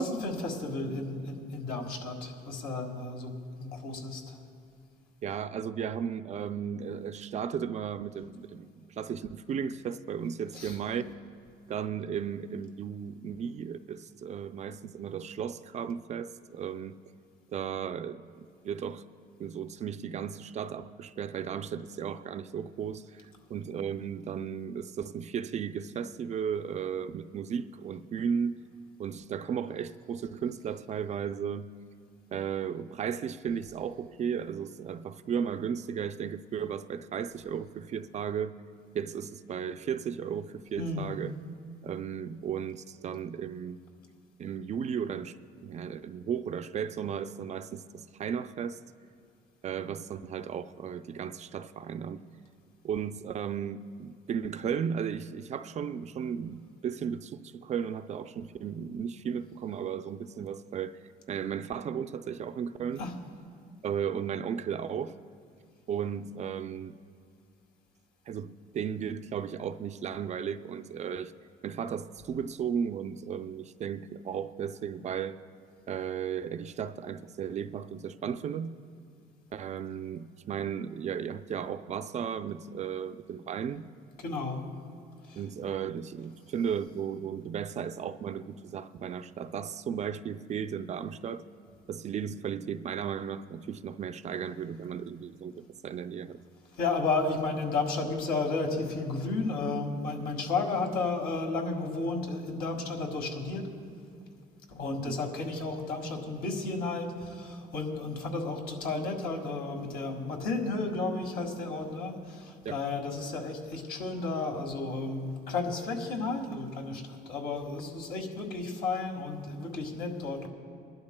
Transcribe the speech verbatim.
Was ist für ein Festival in, in, in Darmstadt, was da äh, so groß ist? Ja, also wir haben, ähm, es startet immer mit dem, mit dem klassischen Frühlingsfest bei uns jetzt hier im Mai. Dann im, im Juni ist äh, meistens immer das Schlossgrabenfest. Ähm, da wird auch so ziemlich die ganze Stadt abgesperrt, weil Darmstadt ist ja auch gar nicht so groß. Und ähm, dann ist das ein viertägiges Festival äh, mit Musik und Bühnen. Und da kommen auch echt große Künstler teilweise. Äh, preislich finde ich es auch okay. Also es war früher mal günstiger. Ich denke, früher war es bei dreißig Euro für vier Tage. Jetzt ist es bei vierzig Euro für vier mhm. Tage. Ähm, und dann im, im Juli oder im, ja, im Hoch- oder Spätsommer ist dann meistens das Heinerfest, äh, was dann halt auch äh, die ganze Stadt vereinnahmt. Und ähm, in Köln, also ich, ich habe schon, schon ein bisschen Bezug zu Köln und habe da auch schon viel, nicht viel mitbekommen, aber so ein bisschen was, weil äh, mein Vater wohnt tatsächlich auch in Köln äh, und mein Onkel auch. Und ähm, also denen wird, glaube ich, auch nicht langweilig. Und äh, ich, mein Vater ist zugezogen und ähm, ich denke auch deswegen, weil äh, er die Stadt einfach sehr lebhaft und sehr spannend findet. Ähm, ich meine, ja, ihr habt ja auch Wasser mit, äh, mit dem Rhein. Genau. Und äh, ich finde, so, so ein Gewässer ist auch mal eine gute Sache bei einer Stadt. Das zum Beispiel fehlt in Darmstadt, was die Lebensqualität meiner Meinung nach natürlich noch mehr steigern würde, wenn man irgendwie so ein Gewässer in der Nähe hat. Ja, aber ich meine, in Darmstadt gibt es ja relativ viel Grün. Äh, mein, mein Schwager hat da äh, lange gewohnt in Darmstadt, hat dort studiert. Und deshalb kenne ich auch Darmstadt so ein bisschen halt und, und fand das auch total nett halt äh, mit der Mathildenhöhe, glaube ich, heißt der Ort. Ne? Ja. Daher, das ist ja echt, echt schön da. Also ein ähm, kleines Fleckchen halt, also eine kleine Stadt, aber es ist echt wirklich fein und wirklich nett dort.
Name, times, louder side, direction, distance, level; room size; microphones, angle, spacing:
voice 1, 0.0-4.4 10.5-10.8 40.8-41.1 63.0-63.2 84.2-84.6 85.3-85.4 96.8-103.7 104.7-120.5, left 3 dB, 65° left, 1.9 m, -33 dB
voice 2, 5.2-11.2 11.7-16.9 17.5-19.0 19.4-28.6 29.0-31.7 32.3-38.6 38.9-41.3 41.8-43.8 44.4-48.8 49.6-52.2 52.8-61.0 61.3-63.0 63.8-65.2 65.9-66.9 68.3-71.3 71.6-75.4 75.9-78.8 79.5-83.9 85.4-91.4 91.9-96.4 105.1-105.2 112.6-112.8, right 7 dB, 40° right, 0.4 m, -35 dB
25.0 x 12.0 x 2.2 m
cardioid pair, 110°, 17 cm